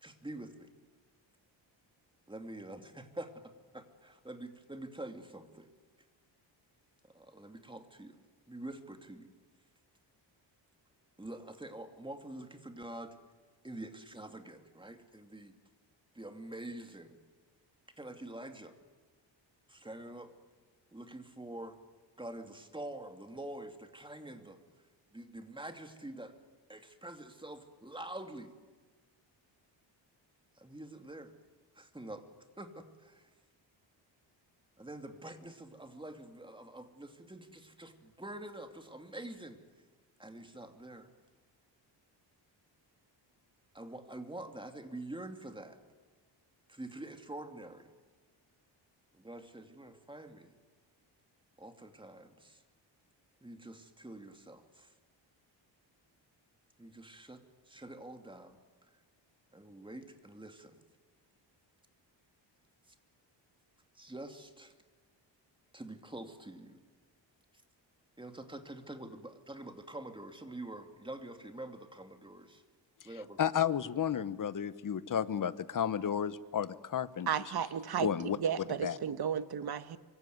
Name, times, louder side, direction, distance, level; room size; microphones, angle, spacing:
voice 1, 0.0-0.7 2.3-3.3 3.7-5.7 7.1-8.2 8.5-9.3 11.2-13.1 13.6-15.6 16.1-17.1 18.0-18.7 19.7-20.3 20.9-21.8 22.2-24.6 25.1-26.3 26.7-28.5 30.6-31.3 31.7-32.2 32.6-33.3 34.8-39.6 40.2-41.1 43.7-45.8 46.7-47.9 49.1-50.5 51.6-52.6 53.4-54.9 56.8-58.6 59.5-60.8 63.9-64.7 65.7-66.8 68.2-72.6 73.0-73.4, right 1 dB, 10° right, 2.6 m, -46 dB
voice 2, 73.4-77.3 78.0-78.4 78.8-79.0, left 8 dB, 45° left, 1.2 m, -32 dB
voice 3, 77.3-78.1 78.4-80.0, right 8 dB, 55° right, 1.4 m, -33 dB
25.5 x 24.0 x 9.4 m
cardioid pair, 130°, 45 cm